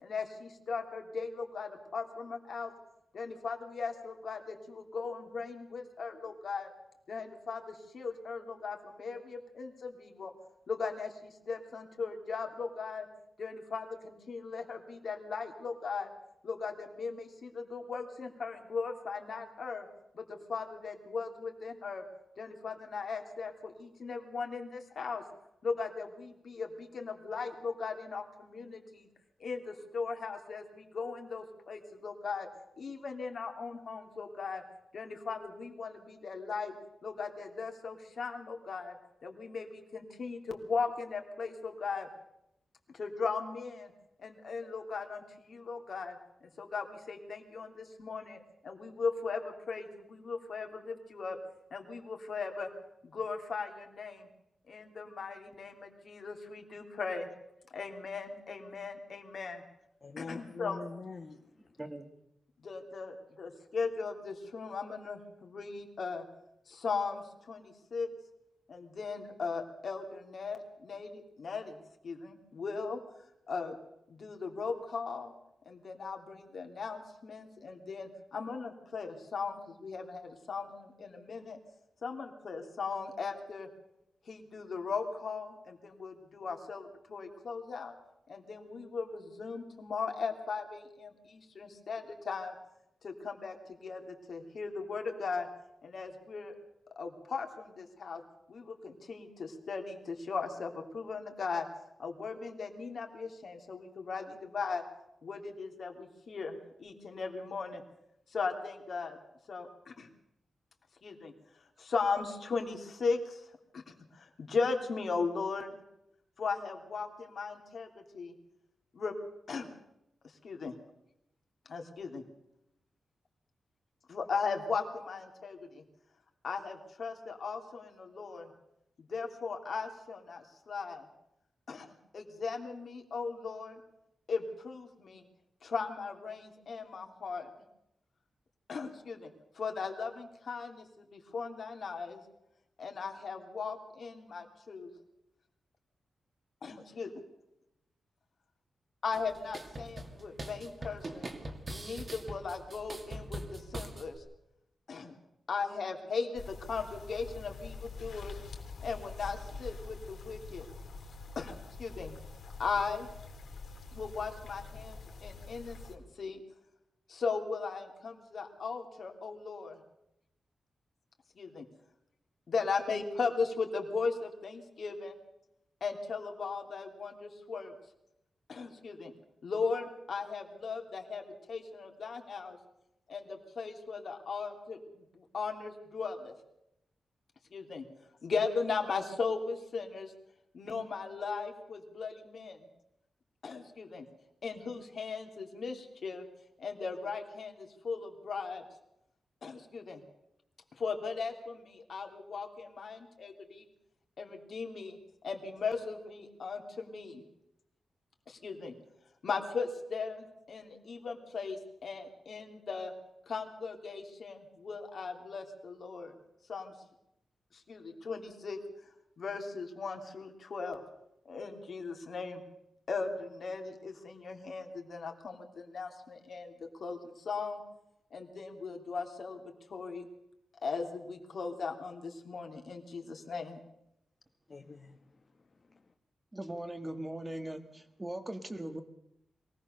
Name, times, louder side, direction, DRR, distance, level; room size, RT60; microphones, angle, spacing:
voice 1, 0.0-2.7 3.1-6.7 7.1-10.3 10.7-13.1 13.4-16.1 16.4-19.9 20.1-22.0 22.4-25.2 25.6-29.1 29.4-32.5 32.8-34.6 34.9-36.8 37.0-39.0 39.2-42.1 42.9-43.9 44.2-51.4 51.7-52.7 53.0-54.3 54.7-57.3 57.7-59.6 60.2-60.8 62.6-66.2 66.7-68.1 68.7-73.0 73.5-73.8 74.1-75.3 75.6-81.6 82.0-83.7 84.2-88.0 88.3-92.5 93.0-95.5 95.8-96.5 96.9-98.2 98.5-101.7 102.0-104.8 105.2-107.8 108.3-109.2 109.5-110.1 111.0-115.8 116.4-118.3 118.9-119.2 119.5-119.7 120.2-120.8 121.6-122.2 124.1-125.8 126.4-128.5 129.0-131.1 131.7-133.8 134.3-135.3 135.6-137.5 138.7-142.2 142.8-144.9 146.6-147.1 149.0-151.3 151.7-154.2 154.9-155.2 155.5-158.4 158.8-160.7 161.3-162.1 162.6-163.1 163.9-166.4 167.1-169.8 171.3-171.7 172.5-175.2 175.8-177.8 178.5-179.1 179.4-182.6 183.1-186.3 187.5-187.9 188.2-190.1 190.5-192.6 193.4-194.1 194.4-196.3 196.6-198.7 199.4-200.0 200.7-203.7 204.2-205.0 205.2-207.2 208.3-208.7 209.2-212.9 213.3-216.1 216.5-216.7 217.5-220.8 221.2-222.4 222.9-227.6 228.1-230.1 230.6-233.6, left 4 dB, 60° left, 4 dB, 3.0 m, -38 dB
voice 2, 60.0-61.7 234.5-235.0 235.7-235.8, left 4 dB, 40° left, 5 dB, 1.2 m, -45 dB
sound 1, 149.1-154.2, right 1 dB, 35° right, 2.4 m, -43 dB
sound 2, 156.3-166.0, left 4 dB, 80° left, 3.4 m, -46 dB
voice 3, 236.3-238.8, right 1 dB, 15° right, 8 dB, 1.6 m, -40 dB
22.5 x 17.5 x 6.7 m, 0.82 s
wide cardioid pair, 125°, 0 cm